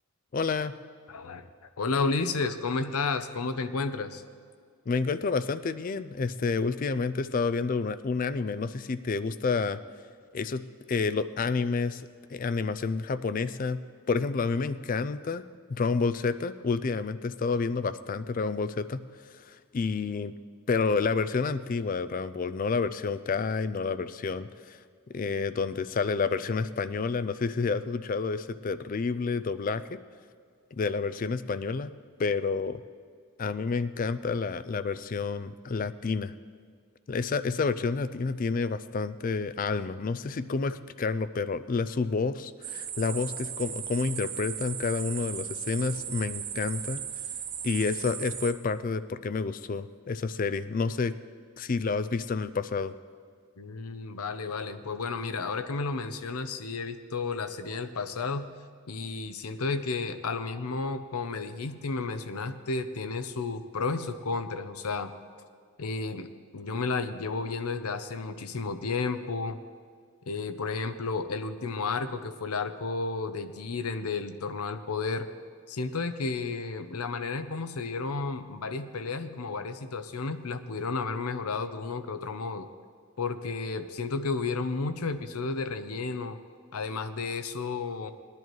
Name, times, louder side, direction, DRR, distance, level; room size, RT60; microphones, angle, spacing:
voice 1, 0.3-0.7 4.9-9.8 10.3-10.6 10.9-12.0 12.3-13.8 14.1-15.4 15.7-19.0 19.3-20.3 20.7-24.8 25.1-30.0 30.7-31.9 32.2-32.8 33.4-36.3 37.1-47.0 47.6-51.1 51.6-52.9, left 4 dB, 35° left, 14 dB, 0.3 m, -29 dB
voice 2, 1.1-1.5 1.8-4.2 53.6-58.5 58.9-65.1 65.8-69.6 70.3-75.3 75.7-82.7 83.2-86.4 86.7-88.1, left 4 dB, 80° left, 10 dB, 0.6 m, -32 dB
sound 1, 42.6-48.5, right 9 dB, 40° right, 0.9 m, -37 dB
20.5 x 10.5 x 3.1 m, 2.1 s
head